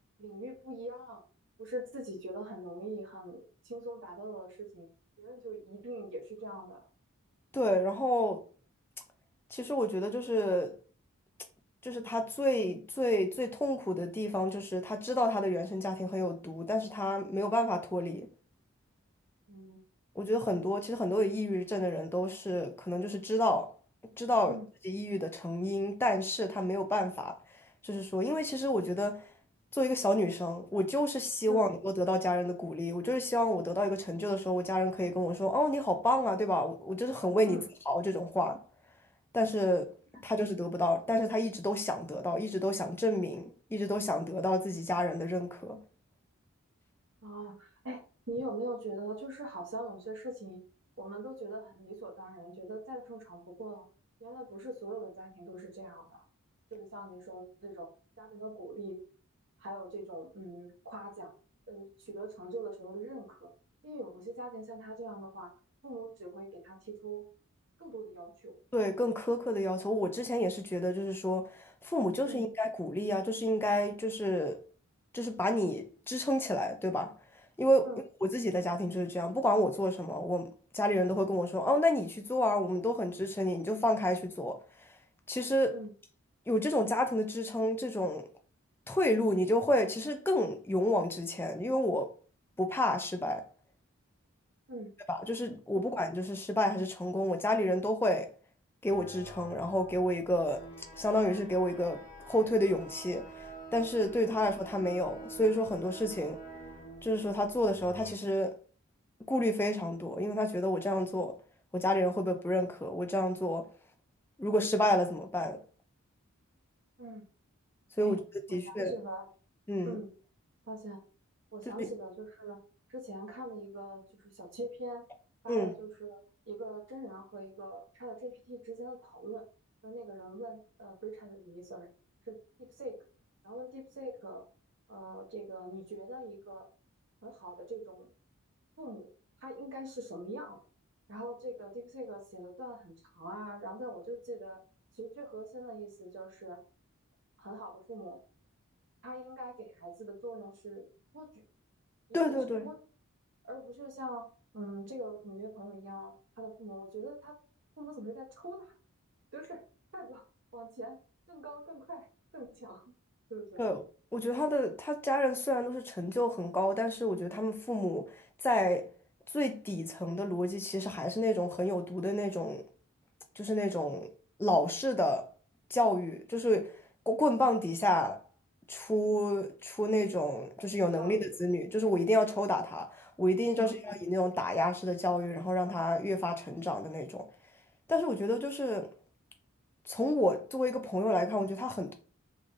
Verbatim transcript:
领域不一样，不是自己觉得很容易、很轻松达到的事情，别人就一定也是这样的。对，然后其实我觉得就是就是他最最最痛苦的地方，就是他知道他的原生家庭很有毒，但是他没有办法脱离。嗯我觉得很多其实很多有抑郁症的人都是可能就是知道知道嗯自己抑郁的成因，但是他没有办法，就是说，因为其实我觉得作为一个小女生，我就是希望嗯能够得到家人的鼓励，我就是希望我得到一个成就的时候，我家人可以跟我说，哦，你好棒啊，对吧？我我就是很为你自嗯豪这种话。但是他就是得不到，但是他一直都想得到，一直都想证明，一直都想得到自己家人的认可。啊，哎，你有没有觉得，就是好像有些事情，我们都觉得很理所当然，觉得再正常不过了，原来不是所有的家庭都是这样的。就是像你说那种家庭的鼓励，还有这种嗯夸奖，嗯取得成就的时候的认可。因为有些家庭像他这样的话，父母只会给他提出更多的要求。对，更苛刻的要求。我之前也是觉得，就是说，父母就是应嗯该鼓励啊，就是应该就是就是把你支撑起来，对吧？因为因为嗯我自己的家庭就是这样，不管我做什么，我家里人都会跟我说，哦，那你去做啊，我们都很支持你，你就放开去做。其实嗯有这种家庭的支撑，这种退路，你就会其实更勇往直前，因为我不怕失败。嗯对吧？就是我不管就是失败还是成功，我家里人都会给我支撑，然后给我一个相当于是给我一个后退的勇气。但是对于他来说，他没有，所以说很多事情就是说他做的时候，他其实顾虑非常多，因为他觉得我这样做，我家里人会不会不认可？我这样做如果失败了怎么办？嗯，哎，所以我觉得我的确，想起了。嗯，嗯，发现我就是想起了，就是之前看了一个就是小切片，大概嗯就是一个真人和一个 ChatGPT 之间的讨论。就那个人问，呃，不是 ChatGPT，sorry，是 DeepSeek，然后问 DeepSeek，呃，这个你觉得一个很好的这种父母，他应该是什么样？然后这个 DeepSeek 写的段很长啊，然后但我就记得，其实最核心的意思就是很好的父母。他应该给孩子的作用是托举，一定对对对。是托举，而不是像嗯这个纽约朋友一样，他的父母，我觉得他父母总是在抽他，就是带着往前更高、更快、更强，是不对，是？我觉得他的他家人虽然都是成就很高，但是我觉得他们父母在最底层的逻辑其实还是那种很有毒的那种，就是那种老式的教育，就是棍棍棒底下出出那种就是有能力的嗯子女，就是我一定要抽打他，我一定就是要以那种打压式的教育，然后让他越发成长的那种。但是我觉得就是从我作为一个朋友来看，我觉得他很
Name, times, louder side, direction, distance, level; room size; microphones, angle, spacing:
voice 1, 0.2-1.2 1.6-4.9 5.2-6.8 19.5-19.8 24.5-24.7 31.5-31.7 37.5-37.7 47.2-48.0 48.3-50.6 51.0-53.9 54.2-56.2 56.7-57.9 58.2-59.0 59.6-61.3 61.7-63.5 63.8-65.5 65.8-67.2 67.8-68.6 72.3-72.5 77.8-78.0 85.7-85.9 94.7-94.9 117.0-117.2 118.0-118.2 118.5-119.3 119.8-120.1 120.7-121.0 121.5-122.6 122.9-125.1 125.4-126.2 126.5-129.4 129.8-131.9 132.3-133.0 133.4-134.5 134.9-136.7 137.2-138.1 138.8-139.1 139.4-140.6 141.1-144.6 144.9-146.6 147.4-148.2 149.0-150.9 151.1-151.3 152.1-152.8 153.4-154.3 154.5-157.3 157.8-158.7 159.3-159.6 159.9-160.2 160.5-161.0 161.3-162.1 162.3-162.8 163.3-163.6 181.0-181.2 183.5-183.9, right 1 dB, 55° right, 0.9 m, -43 dB
voice 2, 7.5-8.4 9.5-10.7 11.8-18.3 20.2-23.7 24.2-24.6 24.8-29.3 29.7-37.6 37.9-38.6 39.3-39.9 40.2-45.8 68.7-74.6 75.1-77.1 77.6-77.9 78.2-84.9 85.3-85.8 86.5-88.3 88.9-92.1 92.6-93.5 95.1-98.3 98.8-100.6 101.0-106.4 107.0-108.5 109.2-111.3 111.7-113.7 114.4-115.6 118.0-118.2 118.5-118.9 119.7-120.0 121.8-121.9 125.5-125.7 152.1-152.7 163.6-163.8 164.1-168.9 169.3-172.6 173.4-174.1 174.4-175.2 175.7-176.8 177.1-178.2 178.7-187.3 187.9-188.9 189.9-191.9, left 1 dB, 10° left, 0.3 m, -30 dB
Heavenly Horn, 98.9-108.1, right 2 dB, 35° left, 0.7 m, -48 dB
3.7 x 3.1 x 2.5 m
head